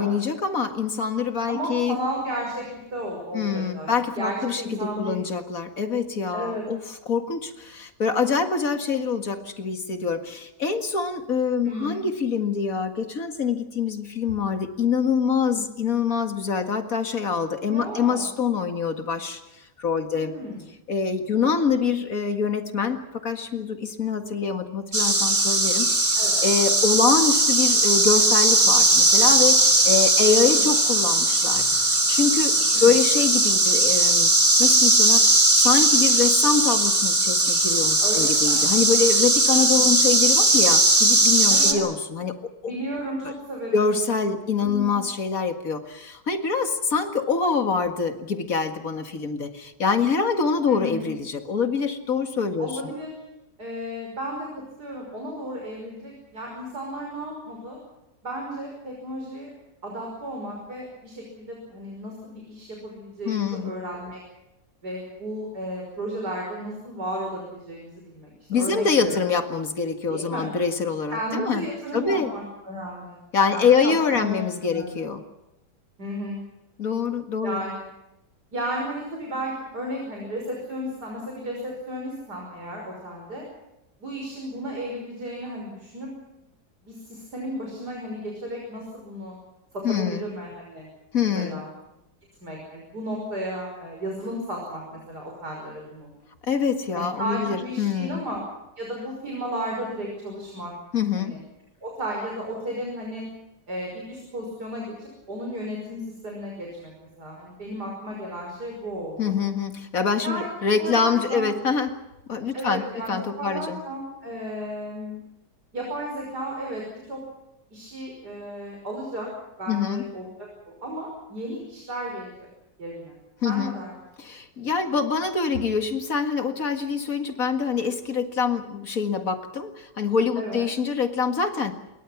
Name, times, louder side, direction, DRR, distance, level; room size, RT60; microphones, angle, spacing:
voice 1, 0.0-2.0 3.3-19.4 19.8-20.3 20.9-26.1 26.4-34.3 34.6-35.3 35.6-42.5 43.7-52.7 63.3-63.7 68.5-71.6 71.9-72.3 73.3-75.2 76.8-77.6 89.8-90.3 91.1-91.6 96.4-98.2 100.9-101.3 109.2-112.0 112.3-113.8 119.7-120.1 123.4-123.7 124.2-131.7, left 5 dB, 55° left, 7 dB, 2.3 m, -25 dB
voice 2, 1.5-5.2 6.3-6.6 11.6-12.0 17.7-18.3 20.1-20.6 26.1-26.5 30.4-30.6 32.7-32.9 38.0-38.7 39.7-39.9 41.5-41.8 42.6-43.9 44.6-45.0 50.7-51.1 52.6-53.1 53.6-57.8 58.2-59.5 59.8-64.2 64.8-69.2 70.1-70.5 71.1-74.4 74.7-74.9 76.0-76.4 77.4-77.9 78.5-83.4 84.0-86.1 86.8-89.4 89.7-90.9 91.2-91.7 92.4-96.1 96.9-98.4 98.8-100.7 101.2-101.4 101.8-103.3 103.7-106.9 107.2-109.3 110.2-110.5 110.8-111.5 112.5-115.2 115.7-117.2 117.7-119.3 119.6-120.3 120.8-122.3 122.8-123.2 123.4-123.9 130.4-130.7, equal, 70° right, 0 dB, 6.3 m, -33 dB
sound 1, 24.9-41.7, right 2 dB, 25° right, 2.9 m, -19 dB
27.5 x 22.5 x 6.0 m, 0.93 s
omnidirectional pair, 1.8 m